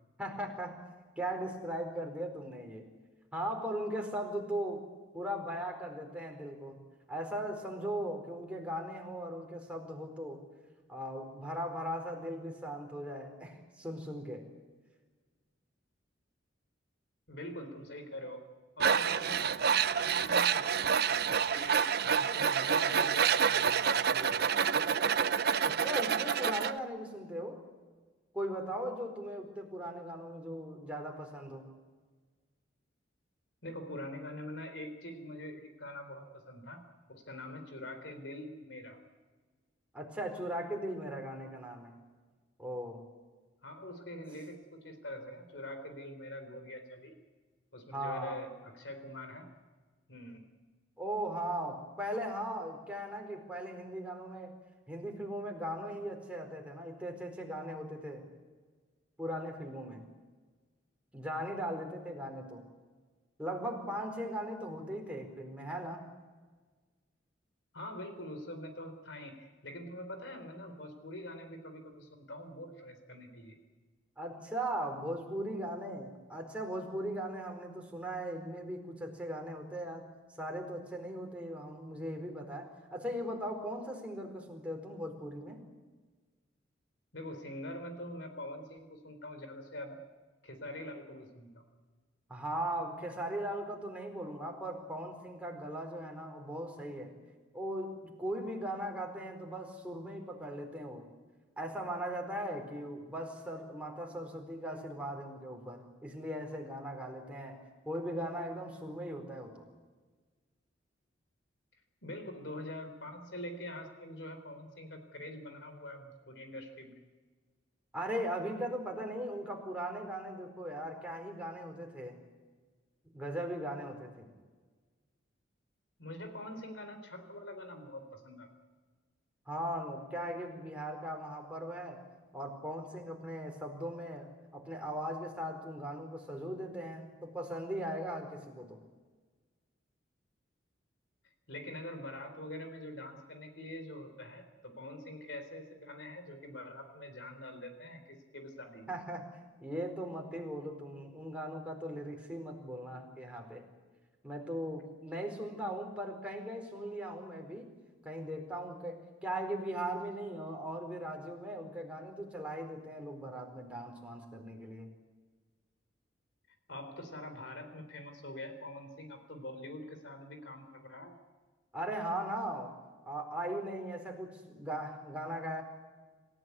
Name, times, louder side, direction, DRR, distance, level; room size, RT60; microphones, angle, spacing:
voice 1, 0.2-0.8 1.2-2.8 3.3-4.8 5.1-6.8 7.1-10.4 10.9-14.5 25.6-27.6 28.3-31.7 39.9-41.9 42.6-43.0 47.9-48.4 51.0-54.5 54.9-58.2 59.2-60.0 61.1-62.6 63.4-66.0 74.2-80.1 80.4-85.6 92.3-97.1 97.5-101.0 101.6-107.6 107.8-109.7 117.9-122.2 123.1-124.3 129.5-132.0 132.3-138.8 148.9-149.2 149.6-153.6 154.2-157.7 158.0-164.9 171.7-172.8 173.1-175.6, right 1 dB, 5° right, 1 dB, 4.5 m, -39 dB
voice 2, 17.3-18.4 18.8-24.8 33.6-39.0 43.6-47.2 47.7-49.5 50.1-50.5 67.7-73.6 87.1-90.0 90.4-91.6 112.0-117.0 126.0-128.5 141.5-148.9 166.7-171.1, left 1 dB, 75° left, 7 dB, 4.0 m, -44 dB
Tools, 18.8-26.7, right 7 dB, 60° right, 0.7 m, -28 dB
27.0 x 15.5 x 9.6 m, 1.4 s
head